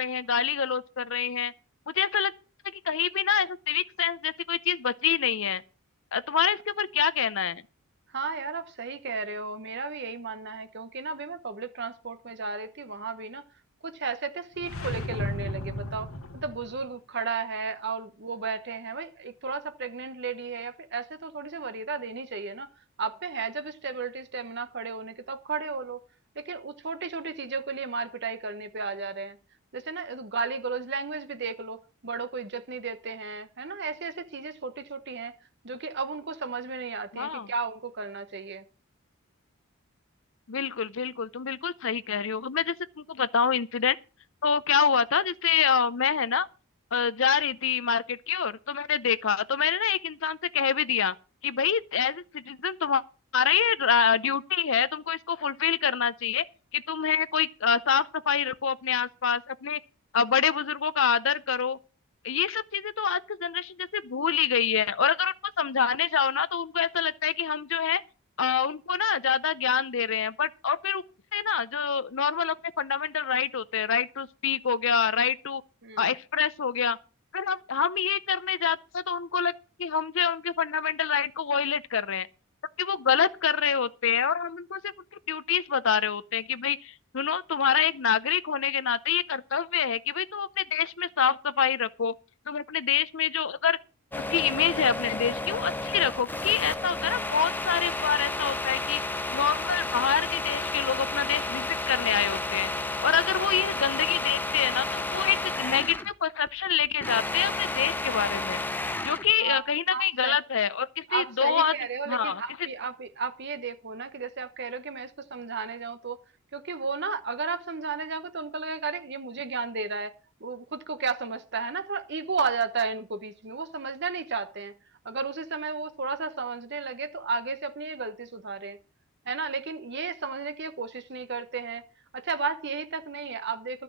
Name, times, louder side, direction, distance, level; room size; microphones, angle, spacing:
voice 1, 0.0-1.5 1.9-2.3 2.8-5.6 6.1-7.6 37.1-37.5 40.5-44.0 44.4-46.5 46.9-51.1 51.4-53.0 53.3-56.4 56.7-59.8 60.1-61.8 62.2-68.0 68.4-71.0 71.3-75.6 76.0-77.0 77.3-79.5 79.8-82.3 82.8-84.9 85.3-92.1 92.5-93.8 94.3-99.0 99.3-102.7 103.0-108.6 109.0-111.8 112.1-112.4, left 7 dB, 60° left, 0.6 m, -26 dB
voice 2, 8.1-13.4 13.8-16.1 16.4-22.7 23.0-26.0 26.4-29.4 29.7-35.3 35.6-38.6 75.8-76.1 109.4-109.6 109.9-110.4 111.1-116.2 116.5-120.1 120.4-124.7 125.0-128.8 129.3-131.8 132.1-133.8, right 4 dB, 50° right, 1.0 m, -33 dB
sound 1, 14.6-16.8, left 1 dB, 80° left, 1.6 m, -34 dB
sound 2, 94.1-106.1 106.5-109.3, left 2 dB, 10° left, 0.5 m, -32 dB
12.0 x 6.5 x 7.3 m
head